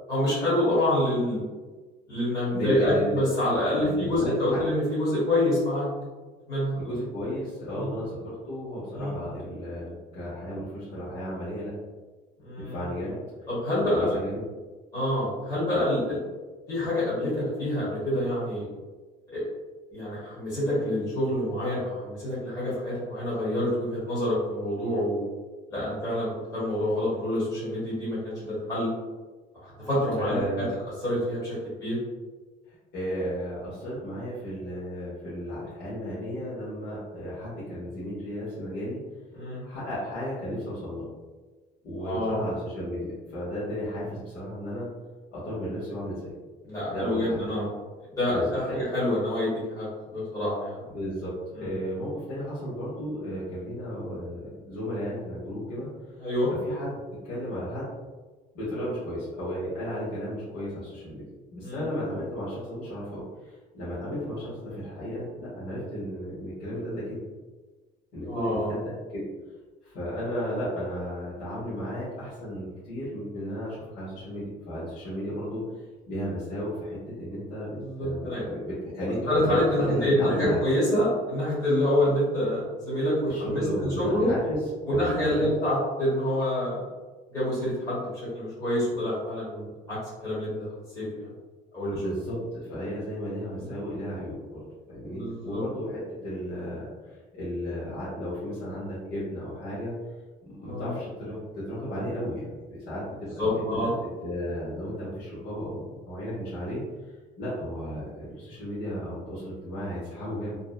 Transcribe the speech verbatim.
هو مش حلو طبعًا لل لإنها مضايقاك، لل بس على الأقل في جزء أنت قُلت لي إن في جزء كويس معاك منها. في جزء كويس آه، إمم، اللي أنا ذكرته هو إمم، بصراحة ال كحياة professional أو حياة عملية لأ، إمم. ينفعني جامد، طب هل بقى كويسة جامد. آه، هل بقى ال ال في حاجة قابلتك فيها قبل كده يعني آآ، يعني حمّستك للشغل معيّن أو حمّستك لحاجة في حياتك معيّنة غيّرت وجهة نظرك في موضوع و لأ، أنا فعلًا كنت فاهم الموضوع غلط ولولا السوشيال ميديا دي ما كانش ده اتحل، أو حتى فترة معيّنة في آآ حياتك أثّرت فيها بشكل كبير؟ آآ أثّرت معايا في ال في الحياة المهنية لمّا آآ حد كان زميل ليّا نفس مجالي، إمم، حقق حاجة كان نفسي أوصل لها، ونشرها على آه، السوشيال ميديا، فده ادّاني حافز بصراحة إن أنا أطوّر من نفسي وأعمل زيه، لأ ده حلو أول حاجة. جدًا آه، ده ده بالضبط. حاجة حلوة إن هو يدّيك حافز بصراحة يعني، بالضبط. إمم، آآ موقف تاني حصل برضه آآ كان لينا و زُملا يعني في الgroup كده، أيوه، ففي حد اتكلّم على حد بطريقة مش كويسة، أو يعني قال عليه كلام مش كويس على السوشيال ميديا، بس أنا إمم، لمّا اتعاملت مع الشخص ده ما كنتش أعرفه أوي، لمّا اتعاملت مع الشخص ده في الحقيقة، لأ أنا عرفت إن إن الكلام اللي اتقال ده كدب، إن كل اللي آه، اتقال ده كدب، فأنا لأ، أنا تعاملي معاك أحسن بكتير من إن أنا أشوفك على السوشيال ميديا، فالسوشيال ميديا برضه ليها مساوئ في حتّة إن أنت بت بالضبط أنا بتخلّيك أثّرت عليك من بتخلّي الناحيتين، تتعامل ناحية معاك. كويسة من ناحية اللي هو إن أنت زميلك الشغل واتحمست وادّاك لشغله، حافز والناحية اللي هي بالضبط. بتاعة إن هو جابوا سيرة حد بشكل مش كويس وطلع فعلًا عكس الكلام اللي أنت حسيته يعني، أو اللي شُفته. بالضبط، فهي زي ما ليها مساوئ ليها عيوب برضه فاهمني، بالضبط، وبرضه حتّة ال ال ع لو في مثلًا عندك ابن أو حاجة ما آه، تعرفش تر تتراقب عليه أوي يعني، ساعات بتبقى بالضبط الابن ده آه، بت لو أنت ما فيش رقابة أو أو عينك مش عليه، لأ هو السوشيال ميديا أو التواصل الاجتماعي هيسحبه جامد.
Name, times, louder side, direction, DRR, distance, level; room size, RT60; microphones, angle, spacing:
voice 1, 0.1-1.4 2.1-5.9 6.5-7.0 7.8-7.9 8.9-9.2 12.4-12.9 13.5-14.1 14.9-16.2 16.7-18.6 19.3-19.5 19.9-25.2 25.7-28.9 29.6-30.7 31.0-32.0 39.3-39.7 42.0-42.4 46.6-47.7 48.1-50.8 51.6-51.7 56.2-56.5 61.6-61.8 68.2-68.7 77.8-78.4 79.3-84.3 84.8-86.8 87.3-90.7 90.9-91.3 91.7-92.0 95.1-95.6 100.6-100.9 103.4-103.9, left 1 dB, 20° left, -10 dB, 1.1 m, -27 dB
voice 2, 2.5-3.2 3.8-4.6 6.8-11.8 12.6-13.2 13.9-14.5 30.2-30.7 32.7-39.0 39.6-41.1 41.8-44.9 45.3-46.3 46.9-47.4 48.3-48.9 50.9-55.9 56.6-57.0 57.2-57.9 58.5-61.2 61.5-67.2 68.1-69.3 69.8-78.2 78.5-80.6 83.3-85.1 91.9-100.0 100.5-103.9 104.2-106.8 107.4-110.6, equal, 65° left, -10 dB, 0.9 m, -34 dB
2.6 x 2.1 x 2.3 m, 1.3 s
cardioid pair, 165°, 18 cm